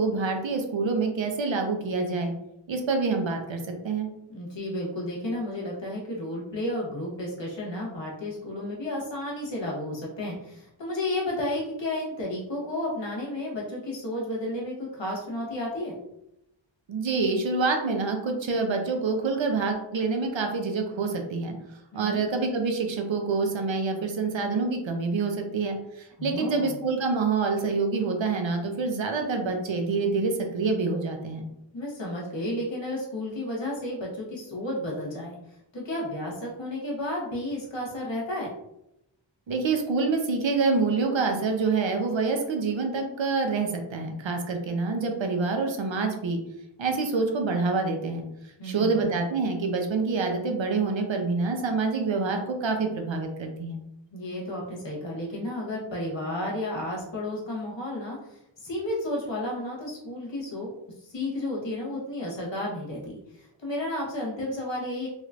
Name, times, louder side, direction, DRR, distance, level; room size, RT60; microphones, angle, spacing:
voice 1, 0.0-2.3 2.7-4.1 16.9-21.5 21.9-31.4 39.5-46.4 46.8-48.2 48.6-53.8, right 4 dB, 75° right, 4 dB, 0.7 m, -27 dB
voice 2, 4.3-15.9 21.9-22.2 26.2-26.8 31.7-35.3 35.7-38.5 48.6-49.1 54.1-60.7 61.0-65.1, left 1 dB, 65° left, -3 dB, 1.3 m, -32 dB
3.1 x 3.0 x 2.5 m, 0.83 s
wide cardioid pair, 55°, 46 cm